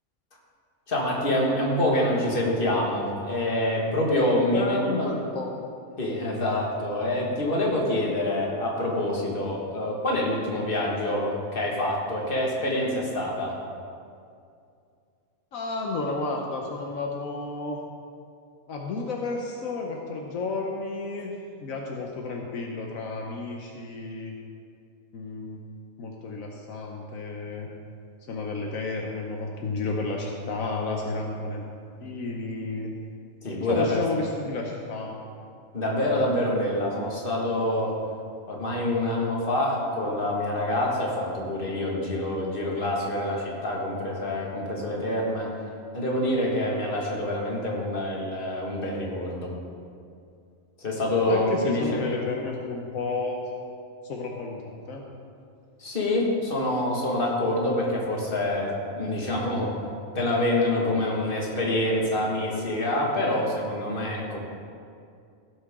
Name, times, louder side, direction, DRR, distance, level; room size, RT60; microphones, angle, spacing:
voice 1, 0.9-5.1 6.0-13.5 33.4-34.0 35.7-38.0 38.5-45.5 45.9-49.5 50.8-52.1 55.8-59.8 60.2-64.4, left 1 dB, 40° left, -2 dB, 2.0 m, -26 dB
voice 2, 4.5-5.6 15.5-17.8 18.7-21.3 21.6-24.4 25.1-25.6 26.0-27.7 28.3-31.7 32.0-32.9 33.6-35.2 51.3-53.4 54.0-55.0, left 3 dB, 75° left, 0 dB, 1.3 m, -31 dB
16.5 x 7.8 x 3.7 m, 2.4 s
omnidirectional pair, 1.4 m